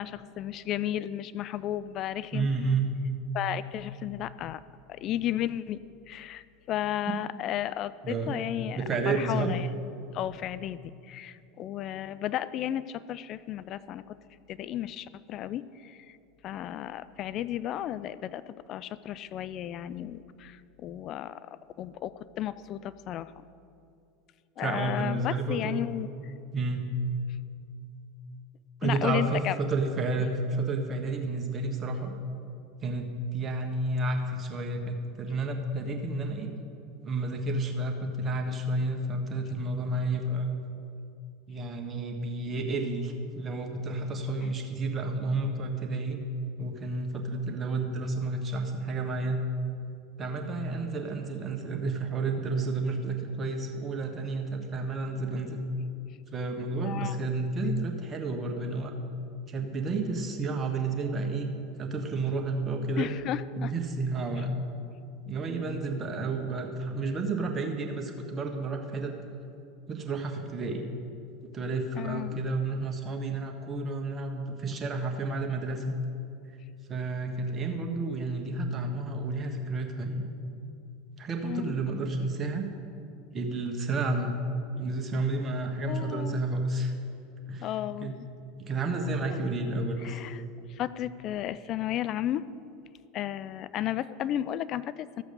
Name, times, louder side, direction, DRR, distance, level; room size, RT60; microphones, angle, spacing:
voice 1, 0.0-2.5 3.3-4.6 4.9-5.8 6.1-9.7 10.1-14.2 14.5-16.2 16.4-23.4 24.6-26.1 28.8-29.6 44.4-44.5 56.8-57.2 63.0-63.7 72.0-72.4 81.4-81.8 85.9-86.4 87.6-88.3 89.3-89.4 90.0-90.4 90.7-92.4 93.1-95.2, left 12 dB, 45° left, 16 dB, 0.4 m, -34 dB
voice 2, 2.3-3.0 8.0-8.4 8.7-9.5 24.6-25.9 26.5-26.9 28.8-32.1 32.8-36.5 37.0-40.5 41.5-46.2 46.6-49.4 50.2-55.6 56.3-58.9 59.5-61.5 61.8-63.1 63.6-64.5 65.3-69.1 69.9-70.8 71.5-76.0 76.9-80.3 81.2-82.7 83.3-84.3 84.8-86.9 87.5-87.7 88.0-88.1 88.6-90.2, right 3 dB, 30° right, 2 dB, 1.5 m, -31 dB
13.0 x 8.1 x 5.3 m, 2.6 s
figure-of-eight pair, 75°, 0 cm